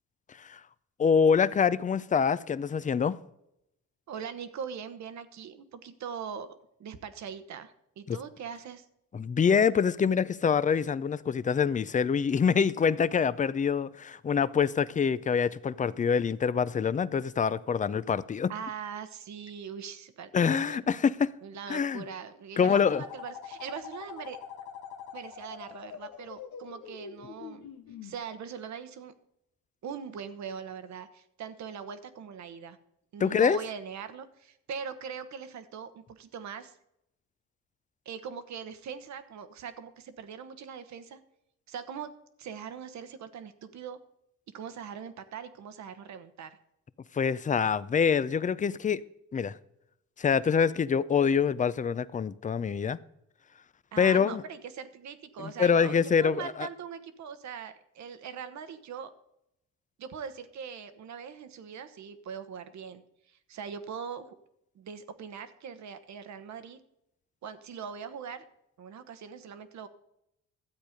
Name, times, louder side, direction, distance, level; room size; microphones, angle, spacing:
voice 1, 1.0-3.2 8.1-8.2 9.1-18.5 20.3-21.3 21.7-22.0 22.6-23.0 33.2-33.6 47.1-49.0 49.3-49.5 50.2-53.0 54.0-54.4 55.4-56.7, left 6 dB, 25° left, 0.5 m, -25 dB
voice 2, 4.1-8.9 18.5-20.8 21.4-24.4 25.1-27.7 28.0-29.1 29.8-32.8 33.1-36.7 38.0-41.2 41.7-42.1 42.4-44.0 44.5-46.6 53.9-59.1 60.0-63.0 63.3-64.4 64.7-66.8 67.4-68.4 68.8-69.9, right 7 dB, 65° right, 1.1 m, -41 dB
sound 1, 22.7-28.1, left 8 dB, 85° left, 1.1 m, -44 dB
13.0 x 8.1 x 5.1 m
cardioid pair, 90°, 30 cm